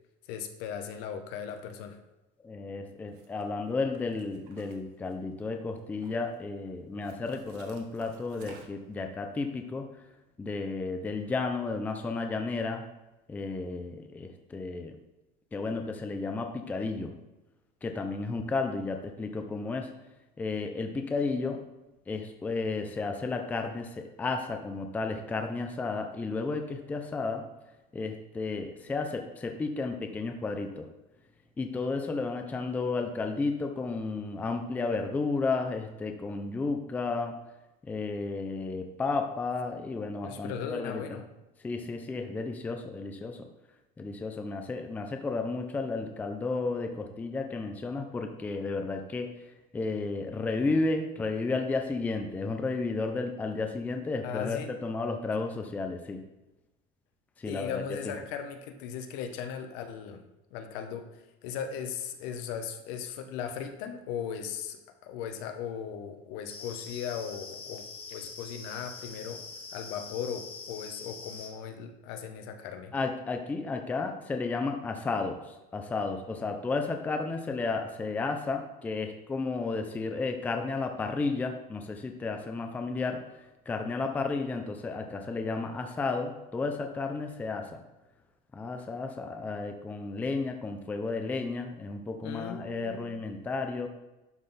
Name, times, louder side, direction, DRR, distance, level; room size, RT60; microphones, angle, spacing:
voice 1, 0.3-2.0 40.2-41.3 54.2-54.7 57.4-60.2 60.5-69.4 69.7-72.9 92.2-93.2, left 7 dB, 70° left, 7 dB, 0.9 m, -38 dB
voice 2, 2.4-10.1 10.4-12.9 13.3-15.0 15.5-17.2 17.8-19.9 20.4-21.6 22.1-27.5 27.9-30.9 31.6-37.4 37.8-41.0 41.6-43.5 44.0-49.3 49.7-56.2 57.4-58.1 72.9-87.8 88.5-93.9, left 3 dB, 10° left, 5 dB, 0.4 m, -33 dB
sound 1, 3.1-3.4 3.9-5.4 5.8-6.4 7.0-8.9, right 5 dB, 85° right, 1.3 m, -55 dB
sound 2, 66.5-71.5, left 4 dB, 30° left, 1.1 m, -44 dB
11.5 x 3.9 x 4.0 m, 1.0 s
cardioid pair, 175°, 19 cm